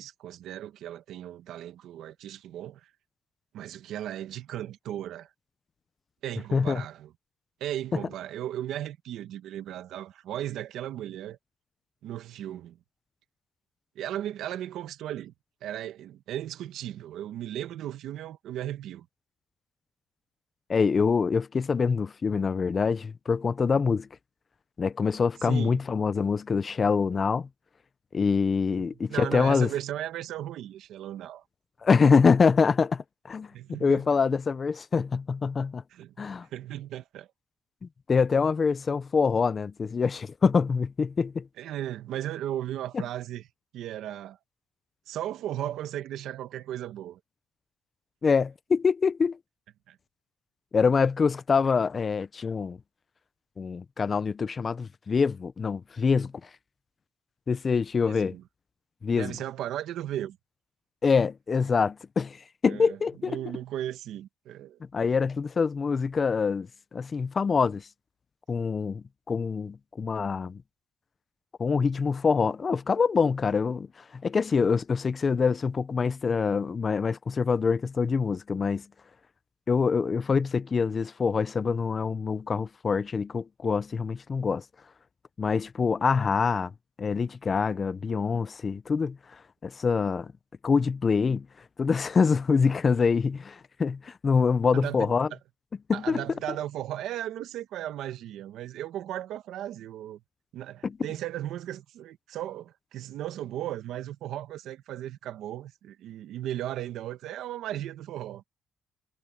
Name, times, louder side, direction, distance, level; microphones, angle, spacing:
voice 1, 0.0-2.9 3.5-5.3 6.2-7.1 7.6-11.4 12.0-12.8 14.0-15.3 15.6-19.1 25.4-25.8 29.1-31.4 33.5-34.0 35.9-36.1 36.5-37.3 41.6-43.4 43.7-44.4 45.1-47.2 49.9-50.0 58.0-58.4 59.1-60.4 62.7-63.0 63.2-64.8 94.7-95.1 95.9-100.2 100.5-108.4, right 12 dB, 80° right, 1.6 m, -36 dB
voice 2, 6.5-6.8 20.7-24.1 24.8-27.5 28.1-29.7 31.8-33.5 33.8-35.8 36.2-36.5 38.1-41.5 48.2-49.4 50.7-52.8 53.6-56.3 57.5-58.3 59.0-59.3 61.0-63.4 64.9-67.8 68.5-70.6 71.6-73.9 74.2-78.8 79.7-84.6 85.4-86.7 87.0-89.2 89.6-90.3 90.6-91.5 91.8-95.3 95.9-96.2 100.8-101.0, left 5 dB, 40° left, 0.7 m, -25 dB
cardioid pair, 75°, 0 cm